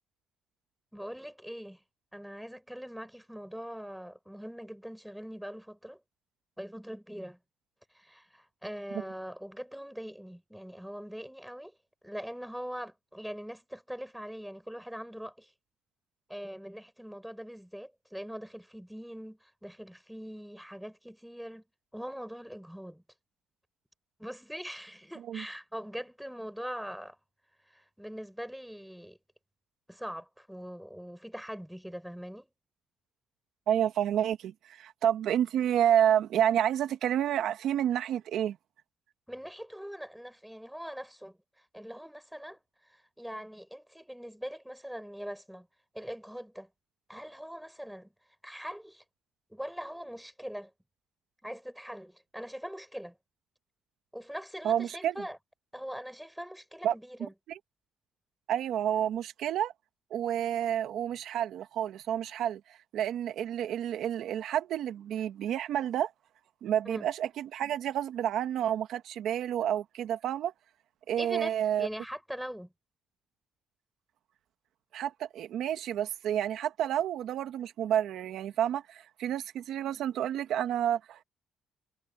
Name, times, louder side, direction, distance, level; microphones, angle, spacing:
voice 1, 0.9-1.8 2.1-6.0 6.6-7.4 7.9-11.7 12.0-15.5 16.3-21.6 21.9-23.0 24.2-27.2 27.6-29.2 29.9-32.5 39.3-45.7 45.9-46.7 47.1-48.1 48.4-49.0 49.5-50.7 51.4-53.2 54.1-55.4 55.7-57.3 66.8-67.1 71.2-72.7, equal, ahead, 4.4 m, -42 dB
voice 2, 33.7-38.6 54.6-55.1 56.8-56.9 57.5-57.6 58.5-59.7 60.1-62.6 62.9-66.1 66.6-70.5 71.1-71.9 74.9-81.2, right 10 dB, 70° right, 1.2 m, -29 dB
cardioid pair, 125°, 0 cm